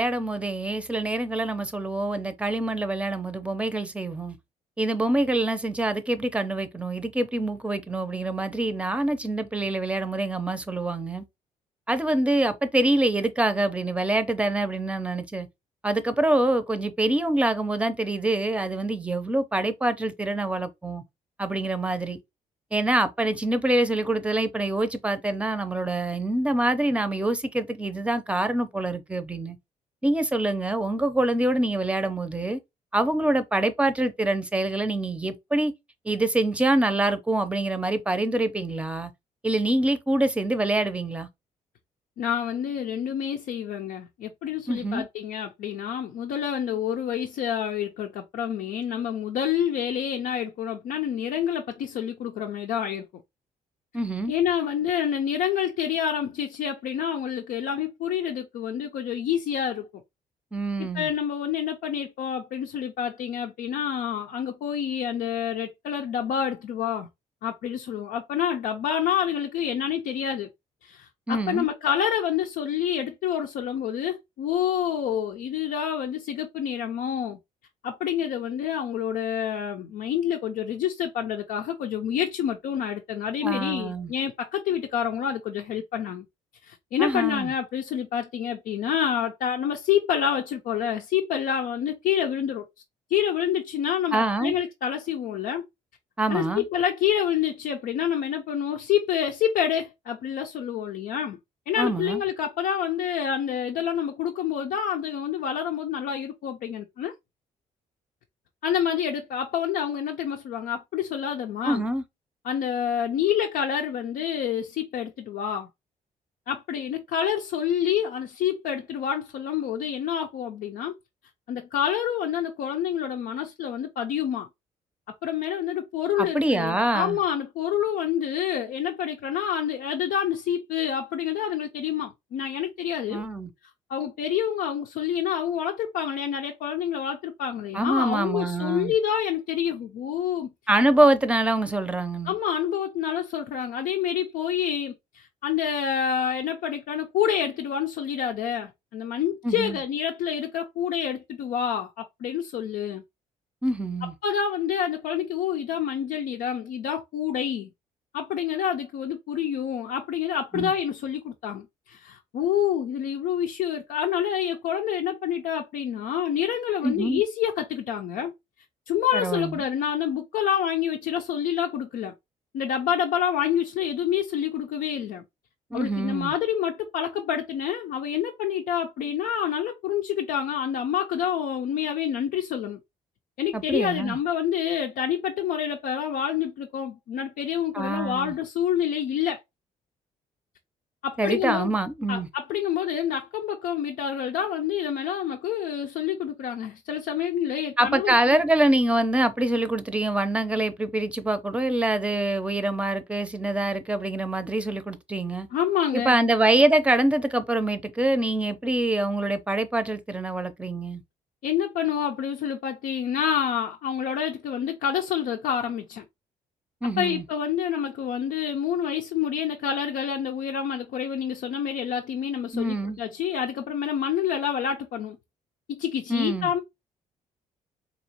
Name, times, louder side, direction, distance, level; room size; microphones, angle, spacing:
voice 1, 0.0-4.4 4.8-11.2 11.9-15.5 15.8-21.0 21.4-22.2 22.7-29.6 30.0-32.6 32.9-35.7 36.1-39.1 39.4-41.3 44.7-45.1 53.9-54.3 60.5-61.1 71.3-71.7 83.4-84.1 87.0-87.5 94.1-94.5 96.2-96.6 101.8-102.2 111.6-112.0 126.2-127.2 133.1-133.5 137.7-138.9 140.7-142.3 149.4-149.8 153.6-154.1 160.5-160.7 166.8-167.2 169.1-169.6 175.7-176.3 183.5-184.2 187.7-188.4 191.2-192.3 197.8-205.5 205.9-211.0 216.8-217.2 222.5-223.0 226.1-226.5, right 1 dB, 10° right, 0.6 m, -25 dB
voice 2, 42.2-53.1 54.3-59.9 60.8-67.1 67.4-70.5 70.8-77.4 77.8-86.3 86.6-92.7 93.1-95.6 96.3-101.4 101.7-107.1 108.6-111.8 112.4-115.7 116.5-120.9 121.5-124.5 125.2-133.2 133.9-140.5 142.3-153.0 154.2-157.7 158.1-168.3 168.9-172.1 172.5-175.2 175.7-182.8 183.4-189.4 191.0-191.7 192.1-198.4 205.5-206.2 211.4-216.0 217.0-225.2 225.7-226.6, left 9 dB, 80° left, 0.6 m, -27 dB
4.0 x 3.0 x 2.8 m
cardioid pair, 85°, 15 cm